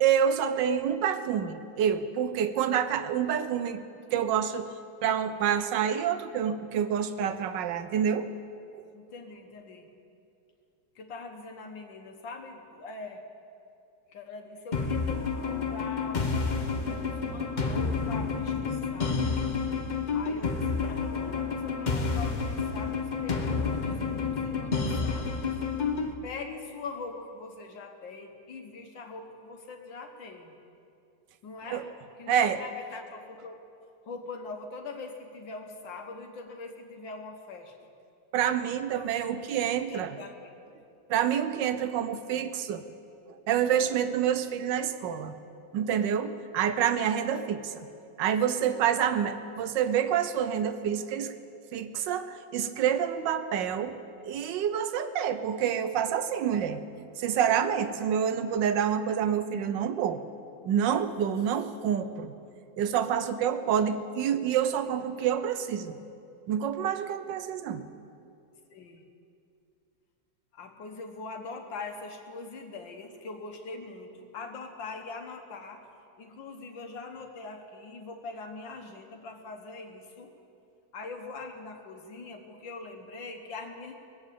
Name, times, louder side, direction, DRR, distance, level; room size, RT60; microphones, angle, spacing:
voice 1, 0.0-3.8 4.1-4.7 5.0-8.3 31.7-31.8 32.3-32.6 38.3-40.2 41.1-42.8 43.3-45.4 45.7-47.9 48.2-51.3 51.7-54.0 54.2-56.8 57.2-60.2 60.6-62.3 62.8-66.0 66.5-67.9, right 8 dB, 70° right, 11 dB, 1.2 m, -27 dB
voice 2, 8.9-9.9 10.9-13.2 14.1-19.3 20.1-25.6 26.2-30.6 31.4-31.9 32.2-33.6 34.0-37.9 39.6-40.5 48.9-49.0 68.7-69.0 70.5-75.8 76.2-80.3 80.9-84.0, left 3 dB, 65° left, 3 dB, 1.6 m, -42 dB
sound 1, 14.7-26.1, left 5 dB, 85° left, 0.4 m, -29 dB
20.5 x 7.2 x 8.2 m, 2.6 s
omnidirectional pair, 2.3 m